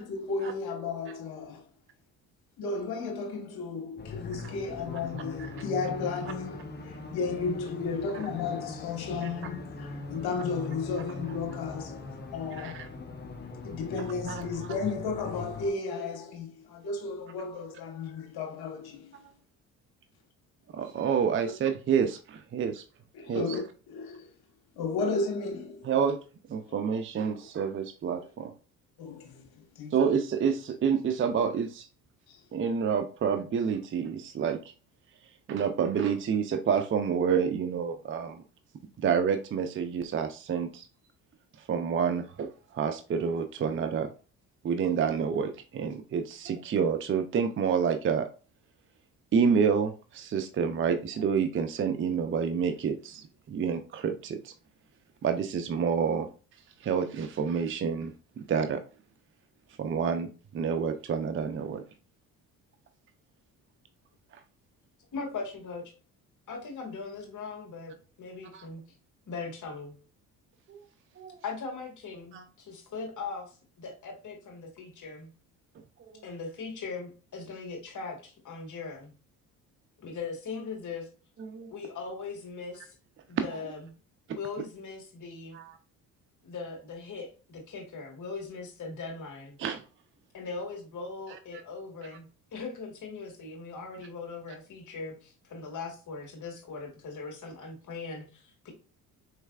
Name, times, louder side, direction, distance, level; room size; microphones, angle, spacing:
voice 1, 0.0-1.7 2.6-12.8 13.6-19.3 23.1-23.6 23.9-24.3 24.7-25.9 26.7-26.8 29.0-29.9 32.3-32.4, left 4 dB, 65° left, 1.4 m, -34 dB
sound 1, 4.0-15.7, left 3 dB, 25° left, 0.8 m, -41 dB
voice 2, 12.5-12.9 14.0-14.8 20.7-22.8 23.3-23.6 25.8-28.5 29.9-31.9 32.5-34.7 35.2-38.4 39.0-40.9 41.5-44.1 44.6-48.3 49.3-54.5 55.2-56.3 56.8-58.8 59.7-61.8 64.3-64.4 68.5-68.7 70.7-70.9 71.2-71.4 72.3-72.5 76.0-76.2 81.4-81.7 83.5-83.7 85.5-85.8 89.6-89.8, right 6 dB, 30° right, 0.5 m, -29 dB
voice 3, 65.1-65.8 66.5-68.8 69.3-69.9 71.4-75.3 76.2-79.1 80.0-81.1 81.7-82.9 83.3-83.8 84.3-85.6 86.4-89.6 90.3-92.3 92.5-98.7, left 4 dB, 50° left, 1.8 m, -40 dB
4.5 x 3.2 x 2.3 m
supercardioid pair, 65°, 39 cm